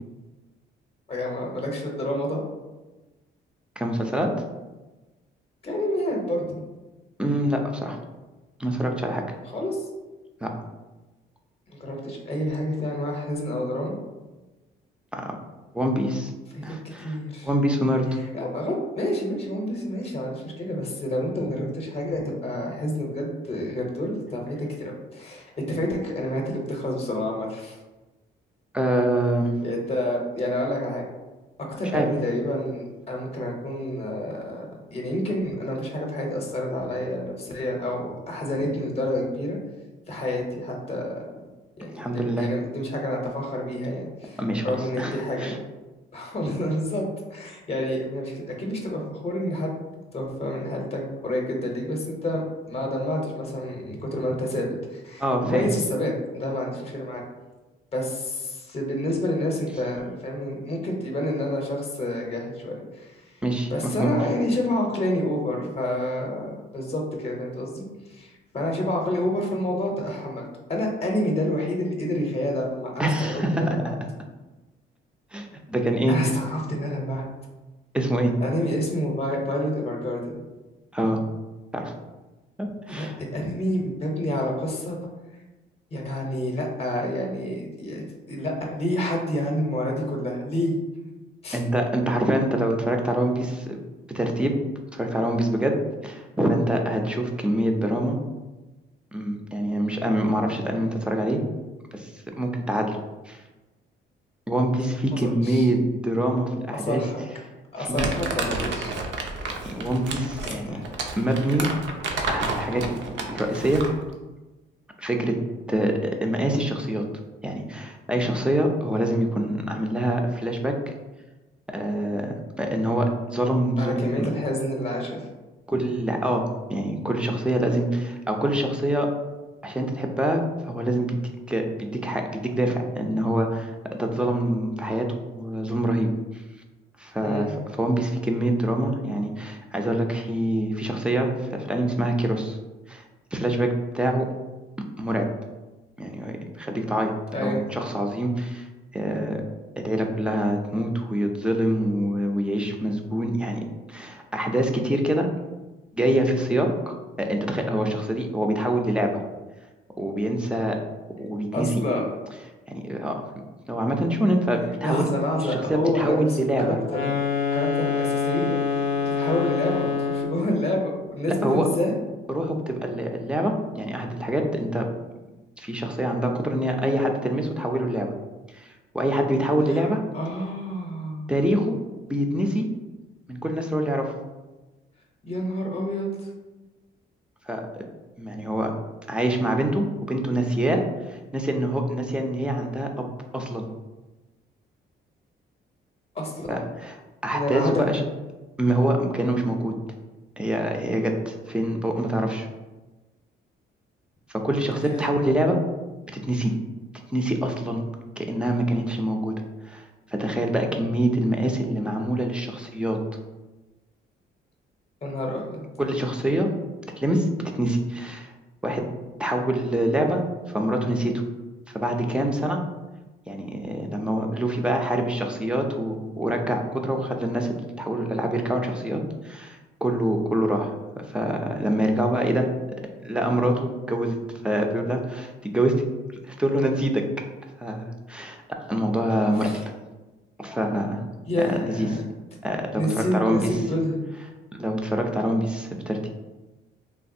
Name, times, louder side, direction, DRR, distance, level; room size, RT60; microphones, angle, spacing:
voice 1, 1.1-2.4 5.6-6.6 9.5-9.8 11.7-14.0 16.5-17.5 18.3-27.8 29.6-31.1 31.8-34.7 34.9-39.6 40.1-41.1 41.8-45.5 46.1-49.8 50.1-57.2 57.9-63.3 63.7-73.9 76.1-77.3 78.4-80.4 82.9-85.1 85.9-90.8 91.4-91.6 105.1-105.7 106.7-107.2 107.7-109.0 110.4-110.8 123.8-125.3 137.2-137.6 147.3-147.6 161.5-162.1 164.8-167.1 167.5-171.9 179.7-181.3 185.2-186.3 196.1-196.7 197.3-198.0 204.8-205.1 215.0-215.6 239.2-239.6 241.3-242.0 242.7-244.1, left 1 dB, 30° left, 0 dB, 0.7 m, -28 dB
voice 2, 3.8-4.3 7.2-8.0 8.6-9.2 10.4-10.5 15.1-15.4 15.7-16.3 16.6-17.2 17.4-18.1 28.7-29.6 31.9-32.1 42.0-42.5 44.4-44.7 45.0-45.6 55.2-55.7 63.4-64.1 73.0-74.0 75.3-76.2 77.9-78.3 80.9-81.2 81.7-81.9 82.6-83.2 91.5-93.8 94.1-94.6 94.9-95.8 96.0-98.2 99.1-101.4 101.9-102.1 102.4-103.4 104.5-107.0 107.8-108.1 108.6-108.7 109.5-110.8 111.2-111.7 112.3-113.8 115.0-115.4 115.7-117.0 117.4-120.8 121.7-124.3 125.7-126.4 126.7-129.1 129.6-131.2 131.5-136.1 137.0-137.5 137.8-142.6 142.9-143.0 143.3-144.3 145.0-145.3 146.0-148.7 148.9-149.4 149.8-153.6 153.9-155.3 155.9-159.2 160.0-160.8 161.2-161.7 162.7-163.2 163.7-165.1 165.4-166.7 171.4-171.7 172.3-174.8 175.6-178.1 178.5-178.7 178.9-180.0 181.3-181.8 182.1-182.7 183.3-184.1 187.5-187.9 188.2-188.7 189.1-190.8 191.1-193.1 193.3-193.7 196.5-196.9 197.2-198.0 198.6-199.8 200.4-202.5 204.4-205.6 206.1-206.6 207.1-207.8 208.2-209.8 210.1-213.0 215.8-216.5 217.0-217.3 217.6-218.3 218.6-218.9 219.2-221.2 221.7-222.6 223.3-232.5 233.0-234.2 234.4-235.7 236.3-237.0 237.6-238.4 238.7-239.5 240.4-241.0 241.4-241.9 242.4-243.5 244.5-246.1, right 1 dB, 5° right, 2 dB, 0.4 m, -25 dB
Crumpling crinkling, 107.9-114.0, right 3 dB, 65° right, 0.5 m, -30 dB
sound 1, 166.8-170.5, left 5 dB, 75° left, 0.5 m, -25 dB
3.2 x 2.3 x 2.6 m, 1.1 s
cardioid pair, 90°, 20 cm